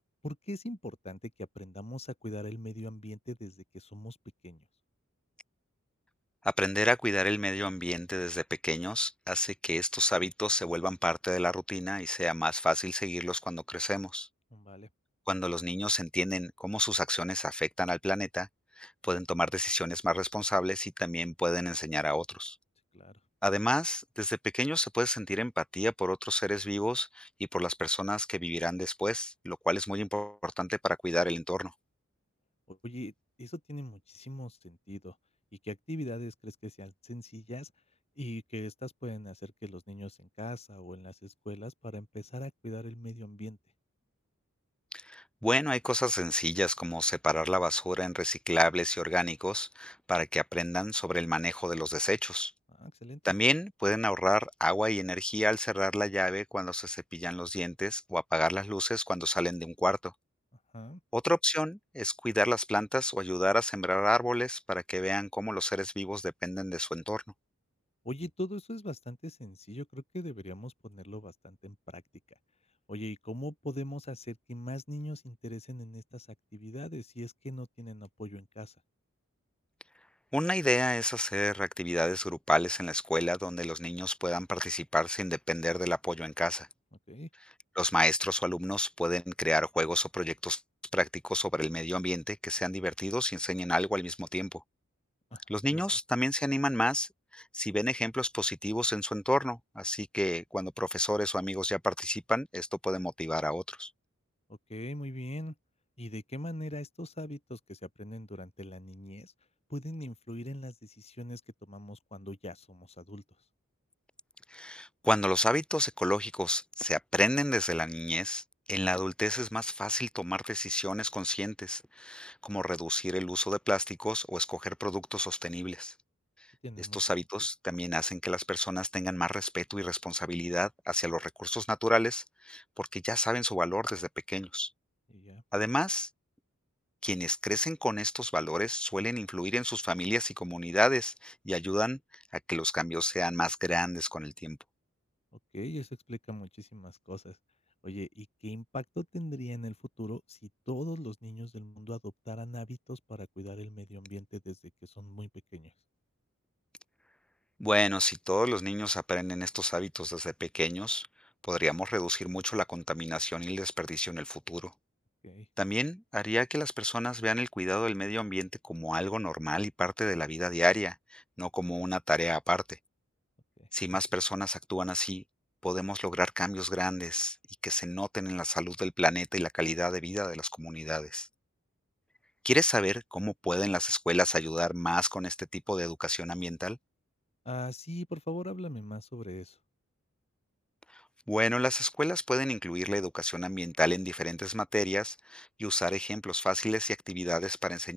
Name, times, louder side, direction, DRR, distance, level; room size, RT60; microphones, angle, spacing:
voice 1, 0.2-4.2 4.4-4.6 14.5-14.9 22.9-23.2 32.7-33.1 33.4-35.2 35.6-37.7 38.2-43.6 52.8-53.3 60.7-61.0 68.0-72.0 72.9-76.3 76.5-78.7 87.1-87.3 95.3-95.4 95.7-95.9 104.7-105.5 106.0-109.3 109.7-113.2 126.6-127.0 135.1-135.4 145.5-147.4 147.8-150.4 150.7-155.7 165.2-165.5 173.6-173.7 187.4-189.6, left 1 dB, 30° left, 7.9 m, -41 dB
voice 2, 6.4-14.3 15.3-18.5 18.8-22.6 23.4-31.7 44.9-52.5 53.2-60.1 61.1-67.2 80.3-86.7 87.8-90.6 90.9-94.6 95.5-103.9 114.5-125.9 126.8-134.7 135.5-136.1 137.0-142.0 142.5-144.6 157.6-161.1 161.5-164.7 165.6-172.6 173.7-175.2 175.6-177.4 177.6-181.3 182.4-186.8 191.3-197.9, left 1 dB, 5° left, 7.8 m, -30 dB
open air
head